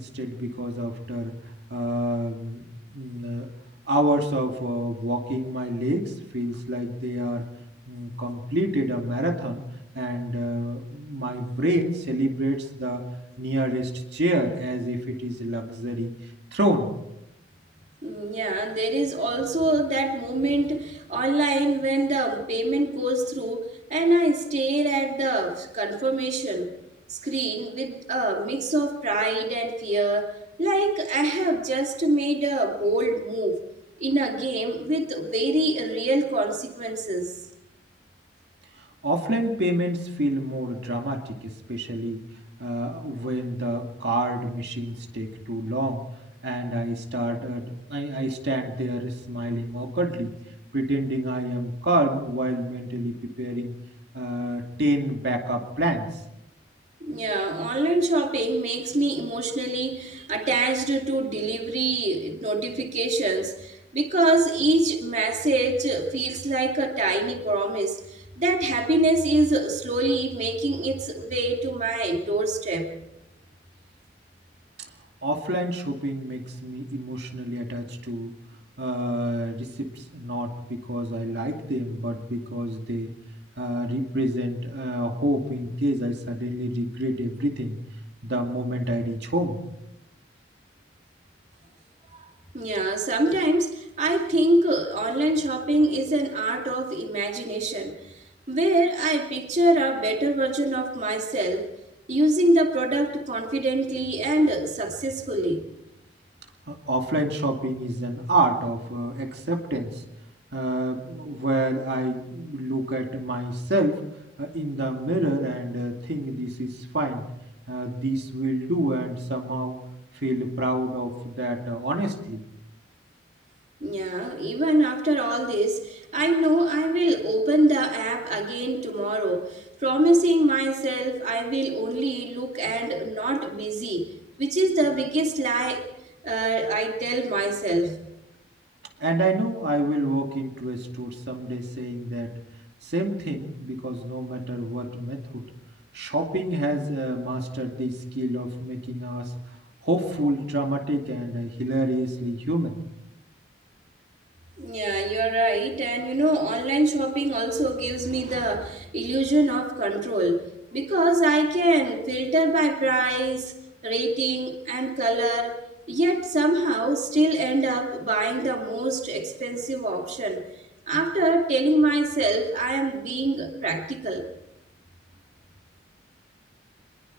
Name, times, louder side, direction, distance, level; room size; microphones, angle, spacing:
voice 1, 0.0-1.3 1.7-3.5 3.8-7.5 7.9-9.6 9.9-13.1 13.4-16.9 38.8-42.2 42.6-46.0 46.4-50.3 50.7-53.7 54.1-56.2 75.2-78.3 78.8-83.1 83.6-87.8 88.2-89.6 106.7-110.0 110.5-114.0 114.4-117.2 117.7-119.8 120.2-122.4 139.0-142.4 142.8-145.5 145.9-149.3 149.8-152.8, right 1 dB, 70° right, 2.3 m, -28 dB
voice 2, 18.0-26.7 27.1-33.6 34.0-37.3 57.0-72.9 92.5-98.0 98.5-101.7 102.1-105.7 123.8-134.1 134.4-135.9 136.2-138.0 154.6-160.4 160.7-163.5 163.8-165.6 165.9-170.4 170.9-174.3, right 2 dB, 40° right, 2.5 m, -24 dB
26.0 x 21.5 x 4.6 m
head